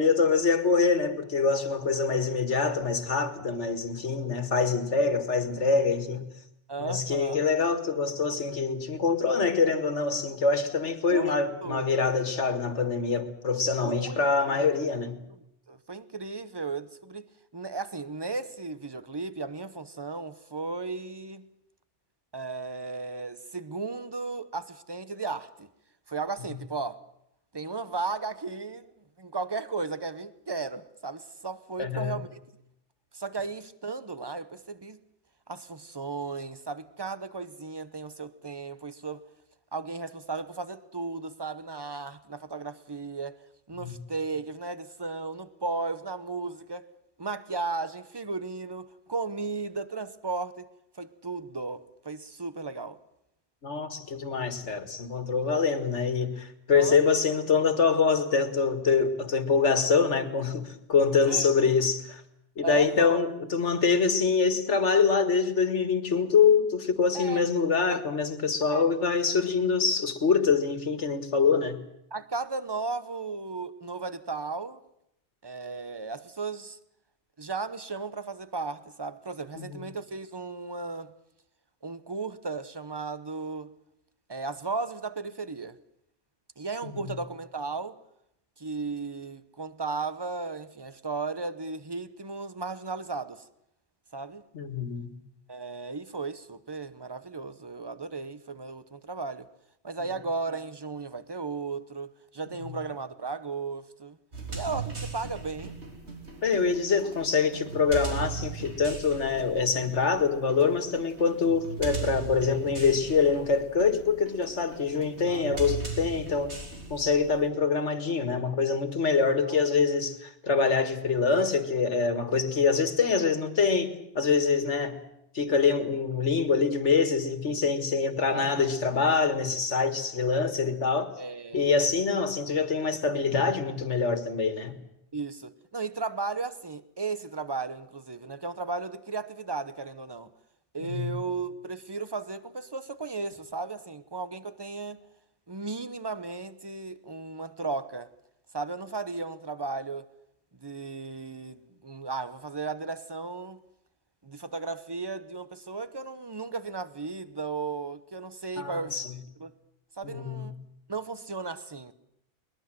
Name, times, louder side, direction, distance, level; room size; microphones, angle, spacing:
voice 1, 0.0-6.2 6.8-15.2 31.8-32.2 43.8-44.0 53.6-62.2 62.6-71.8 79.6-79.8 86.8-87.1 94.5-95.1 102.6-102.8 106.4-116.5 116.9-125.0 125.3-131.1 131.5-134.8 140.8-141.1 158.6-159.1 160.0-160.4, left 5 dB, 80° left, 2.1 m, -25 dB
voice 2, 6.7-7.4 11.1-11.3 11.6-11.9 13.8-14.7 15.3-21.5 22.3-25.7 26.1-27.0 27.5-28.9 29.2-32.4 33.1-35.0 35.5-39.2 39.7-43.4 43.7-46.9 47.2-50.7 51.0-53.0 56.7-57.0 61.3-61.5 62.6-63.2 67.1-67.4 67.9-68.0 68.7-68.9 72.1-74.8 75.4-76.8 77.4-81.1 81.8-83.7 84.3-85.8 86.6-88.0 88.6-93.5 94.1-94.4 95.5-99.5 99.8-104.2 104.5-105.8 115.2-115.8 128.2-128.7 131.2-131.8 135.1-140.3 140.7-145.0 145.5-148.1 148.5-150.1 150.6-153.6 154.2-159.0 159.4-159.5 160.0-160.5 160.9-161.9, right 4 dB, 25° right, 0.9 m, -35 dB
sound 1, 104.3-117.5, right 4 dB, 65° right, 3.6 m, -38 dB
22.0 x 21.0 x 7.6 m
omnidirectional pair, 1.2 m